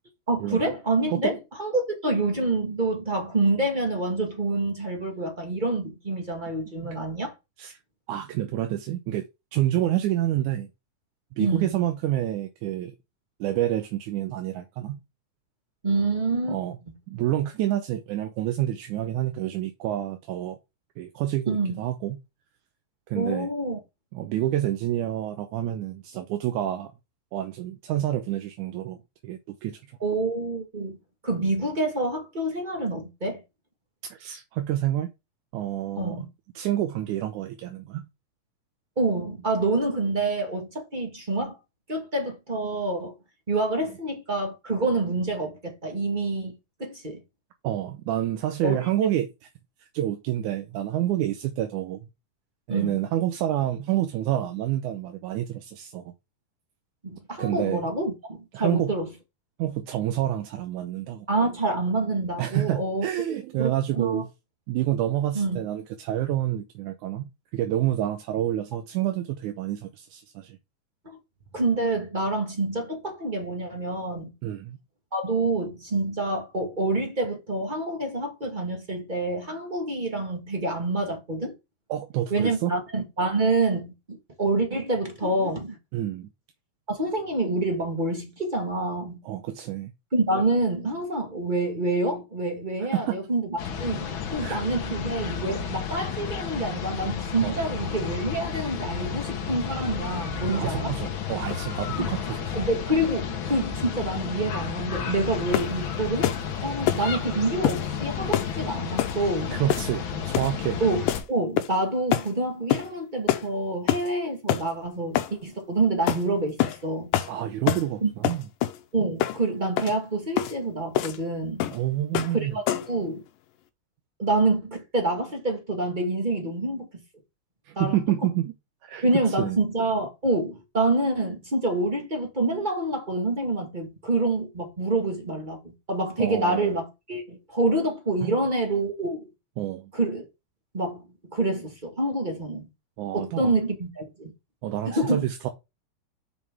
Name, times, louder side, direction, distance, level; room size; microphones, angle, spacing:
voice 1, 0.3-7.3 11.4-11.9 15.8-16.6 21.5-21.8 23.1-23.8 30.0-31.0 31.2-33.4 36.0-36.2 39.0-41.6 41.9-43.1 43.5-47.2 48.6-48.9 52.7-53.0 57.0-59.1 61.3-63.1 63.6-64.2 65.3-65.6 71.0-71.2 71.5-74.3 75.1-81.5 82.3-85.8 86.9-89.2 90.1-100.9 102.0-102.1 102.5-109.6 110.8-117.1 118.0-118.1 118.9-121.6 122.3-123.2 124.2-126.9 127.7-128.0 129.0-139.3 139.9-140.3 140.7-142.7 143.1-144.3 144.9-145.2, right 2 dB, 25° right, 0.9 m, -27 dB
voice 2, 8.1-9.3 9.5-10.7 11.4-12.9 13.4-15.0 16.5-16.8 17.1-20.6 21.0-22.2 23.1-23.5 24.1-26.9 27.3-29.0 29.2-30.0 34.1-35.1 35.5-36.3 36.6-38.1 47.6-49.3 49.8-52.1 52.7-56.1 57.4-57.8 58.5-58.9 59.6-61.3 62.4-64.3 64.7-70.6 74.4-74.8 81.9-82.7 85.9-86.3 89.3-89.9 92.9-93.2 94.4-94.6 97.4-97.6 100.5-102.6 109.5-110.0 110.4-110.8 117.3-118.4 121.7-122.6 127.7-128.5 128.8-129.0 129.4-129.6 136.2-136.8 138.2-138.4 139.6-139.9 143.0-143.6 144.6-145.5, right 13 dB, 75° right, 2.0 m, -28 dB
sound 1, 93.6-111.2, left 7 dB, 70° left, 1.2 m, -32 dB
sound 2, 105.5-105.8 106.2-106.4 106.9-107.1 107.6-107.8 108.3-108.5 109.0-109.2 109.7-110.0 110.3-110.6 111.1-111.3 111.6-111.8 112.1-112.3 112.7-112.9 113.3-113.5 113.9-114.1 114.5-114.7 115.2-115.3 116.1-116.2 116.6-116.8 117.1-117.3 117.7-117.9 118.2-118.8 119.2-119.4 119.8-119.9 120.4-120.5 121.0-121.2 121.6-121.8 122.2-122.4 122.7-123.0, left 12 dB, 85° left, 2.4 m, -25 dB
7.2 x 6.2 x 3.5 m
omnidirectional pair, 3.8 m